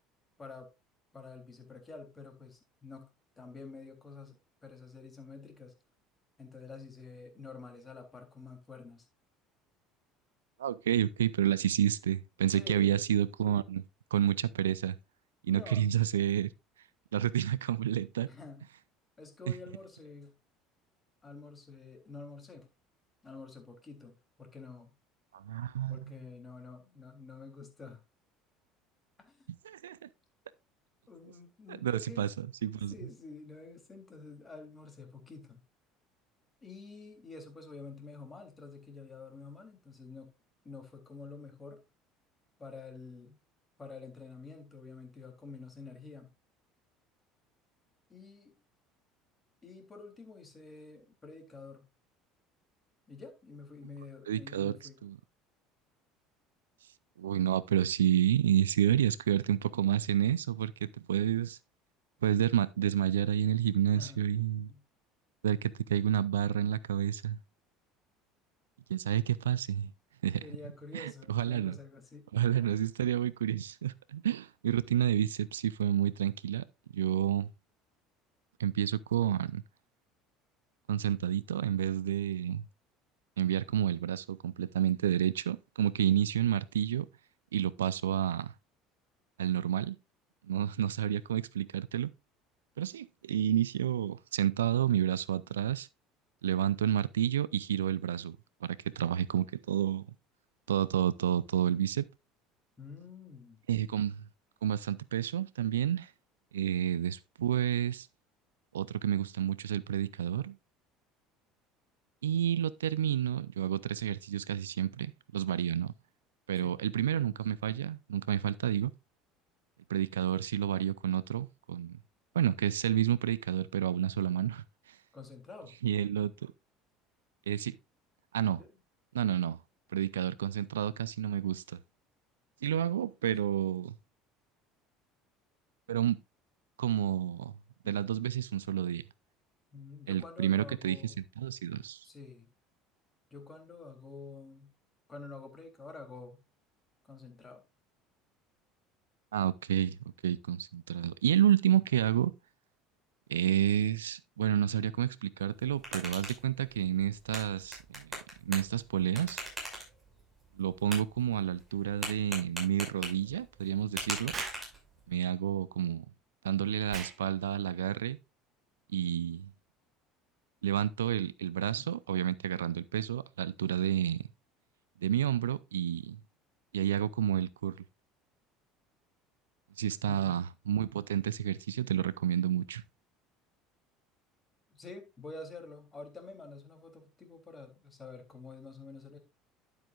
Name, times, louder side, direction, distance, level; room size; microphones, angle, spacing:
voice 1, 0.4-0.7 1.1-3.1 3.4-5.7 6.4-9.1 12.5-13.0 15.5-15.8 18.2-18.7 19.2-20.4 21.2-22.7 23.2-24.9 25.9-28.0 29.2-29.5 31.1-32.3 32.9-35.6 36.6-40.3 40.6-41.8 42.6-43.4 43.8-46.3 48.1-48.5 49.6-51.9 53.1-55.0 63.9-64.2 64.7-64.8 70.4-72.3 72.6-72.9 102.8-103.6 116.6-116.8 125.1-125.8 128.6-128.7 133.3-133.4 137.8-137.9 139.7-141.2 142.0-142.5 143.3-144.7 145.1-146.4 147.0-147.6 171.8-171.9 180.1-180.4 184.7-189.2, left 4 dB, 25° left, 3.4 m, -48 dB
voice 2, 10.6-13.8 14.1-15.0 15.4-16.5 17.1-18.3 25.3-26.1 29.6-30.1 31.7-32.3 32.6-32.9 54.3-54.7 55.0-55.2 57.2-61.6 62.2-64.7 65.4-67.4 68.9-69.9 70.2-70.4 70.9-71.8 72.3-76.6 76.9-77.5 78.6-79.6 80.9-82.6 83.4-87.1 87.5-88.5 89.4-90.0 90.5-92.1 92.8-95.9 96.4-98.4 98.6-100.0 100.7-102.0 103.7-104.2 104.6-106.1 106.5-108.1 108.7-110.6 112.2-115.9 116.5-118.9 119.9-122.0 122.3-124.6 125.8-126.5 127.5-127.8 128.3-128.6 129.1-129.6 129.9-131.8 132.6-134.0 135.9-136.2 136.8-137.5 137.8-139.0 140.1-142.0 149.3-150.0 150.2-152.3 153.3-158.1 158.4-159.4 160.6-164.3 165.1-166.1 166.4-168.2 168.9-169.5 170.6-174.3 175.0-176.2 176.7-177.7 179.8-182.8, right 10 dB, 80° right, 0.3 m, -30 dB
Tapping on Hard Plastic, 155.5-165.1, right 1 dB, 15° right, 5.9 m, -43 dB
Explosion, 164.3-164.7 166.9-167.2, right 6 dB, 40° right, 2.0 m, -40 dB
11.5 x 7.9 x 2.5 m
figure-of-eight pair, 65°, 0 cm